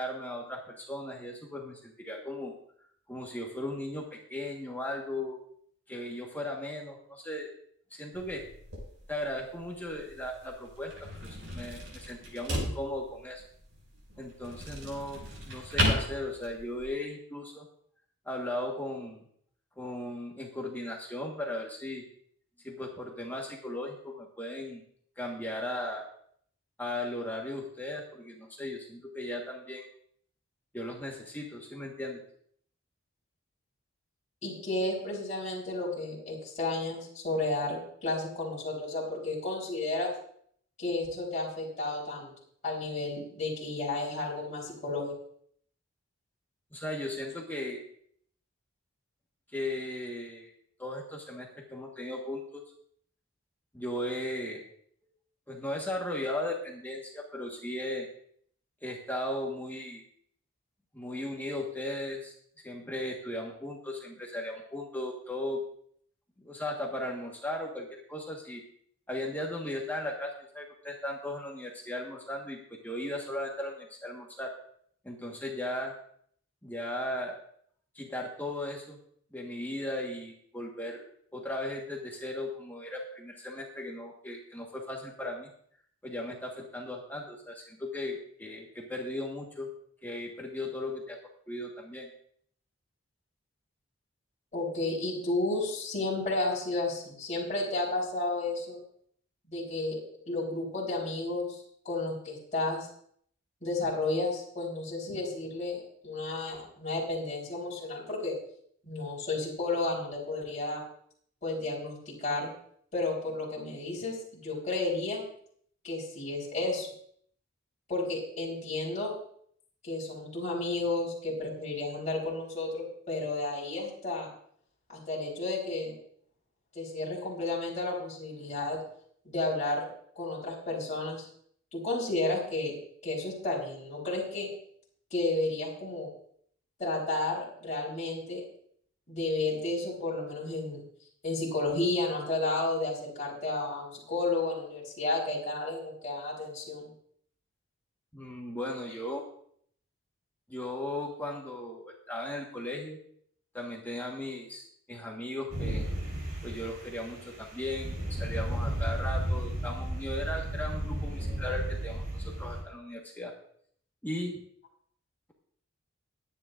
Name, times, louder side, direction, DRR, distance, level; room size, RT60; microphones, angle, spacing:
voice 1, 0.0-2.5 3.1-5.4 5.9-7.6 7.9-8.4 9.1-13.4 14.2-15.2 15.5-17.7 18.2-19.3 19.8-22.0 22.6-24.8 25.2-26.1 26.8-29.9 30.7-32.2 46.7-47.8 49.5-50.5 50.8-52.6 53.7-54.6 55.5-58.1 58.8-60.0 60.9-62.3 62.6-65.6 66.4-68.6 69.1-74.5 75.0-75.9 76.6-77.4 77.9-79.0 79.3-81.1 81.3-85.5 86.0-89.7 90.0-91.2 91.5-92.1 148.1-149.2 150.5-153.0 153.5-155.9 156.4-163.3 164.0-164.4, left 1 dB, 10° left, -1 dB, 1.4 m, -37 dB
sound 1, 8.1-16.9, equal, 65° right, 5.8 m, -35 dB
voice 2, 34.4-40.1 40.8-42.3 42.6-45.1 94.5-98.8 99.5-100.0 100.3-101.6 101.8-102.9 103.6-108.4 108.8-110.8 111.4-112.5 112.9-114.2 114.4-115.2 115.8-116.9 117.9-119.1 119.8-124.3 125.1-125.9 126.7-128.8 129.2-129.9 130.2-131.2 131.7-132.8 133.0-134.5 135.1-136.1 136.8-138.4 139.1-140.8 141.2-146.9, left 2 dB, 35° left, -5 dB, 4.1 m, -32 dB
sound 2, 155.5-162.6, right 1 dB, 45° right, 3.9 m, -34 dB
22.0 x 9.8 x 2.5 m, 0.63 s
head